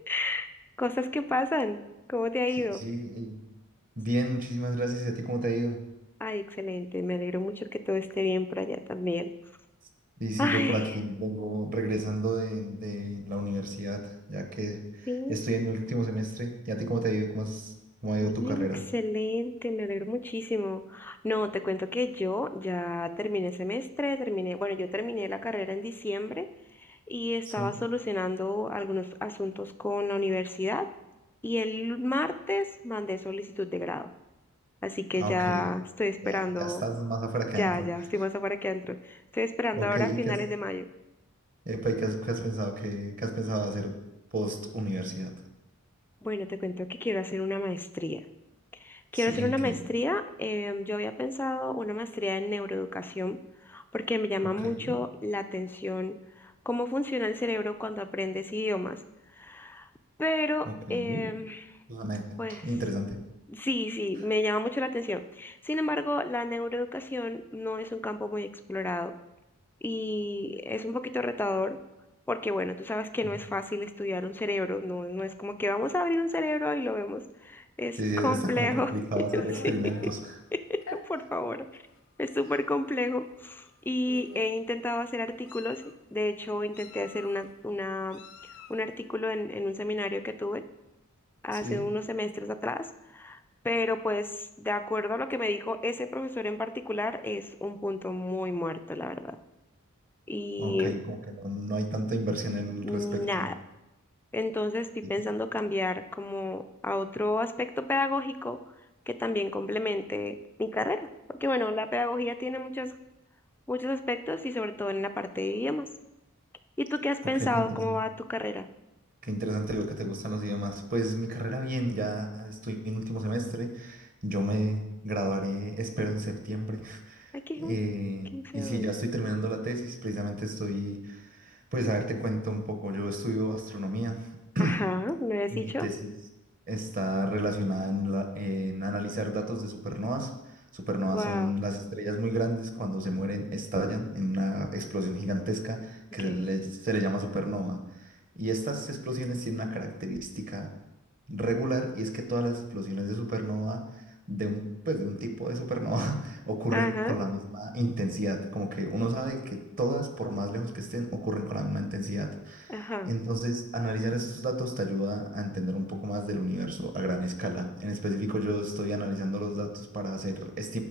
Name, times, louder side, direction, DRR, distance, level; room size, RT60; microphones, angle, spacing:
voice 1, 0.1-0.5 0.8-1.8 2.1-2.8 6.2-9.3 10.4-11.0 15.1-15.4 18.2-18.7 18.9-26.5 26.9-30.9 31.4-34.1 34.8-36.8 37.6-40.9 46.2-48.2 48.8-53.4 53.7-59.0 59.4-59.9 60.2-61.6 62.4-62.6 63.5-69.1 69.8-71.8 72.3-79.6 80.5-81.8 82.2-85.8 86.1-88.2 88.7-90.6 91.4-92.9 93.1-93.4 93.6-99.4 100.3-100.9 102.8-103.5 104.3-108.6 109.1-112.9 113.7-115.9 116.8-118.7 127.3-127.8 128.3-128.9 134.6-135.9 141.1-141.6 146.2-146.6 156.7-157.2 162.7-163.1, left 2 dB, 10° left, 9 dB, 0.3 m, -31 dB
voice 2, 2.7-3.4 4.0-5.8 10.2-17.7 18.0-18.8 27.6-27.7 35.2-35.7 36.2-37.8 39.7-40.4 41.7-43.9 44.3-45.3 49.1-49.8 54.6-55.0 60.6-61.2 61.9-63.2 73.2-73.3 78.0-80.2 91.5-91.8 100.6-103.5 117.4-117.9 119.2-127.3 127.6-134.3 134.5-134.8 135.5-136.1 136.7-140.3 140.7-150.7 151.3-153.8 154.3-170.8, right 1 dB, 40° right, 5 dB, 1.0 m, -31 dB
Meow, 78.5-80.1 80.8-81.0 81.9-82.0 82.3-82.6 83.6-83.7 84.1-84.6 85.2-85.9 86.7-87.5 88.1-88.8, left 4 dB, 80° left, 0.8 m, -45 dB
7.5 x 5.3 x 5.0 m, 0.95 s
head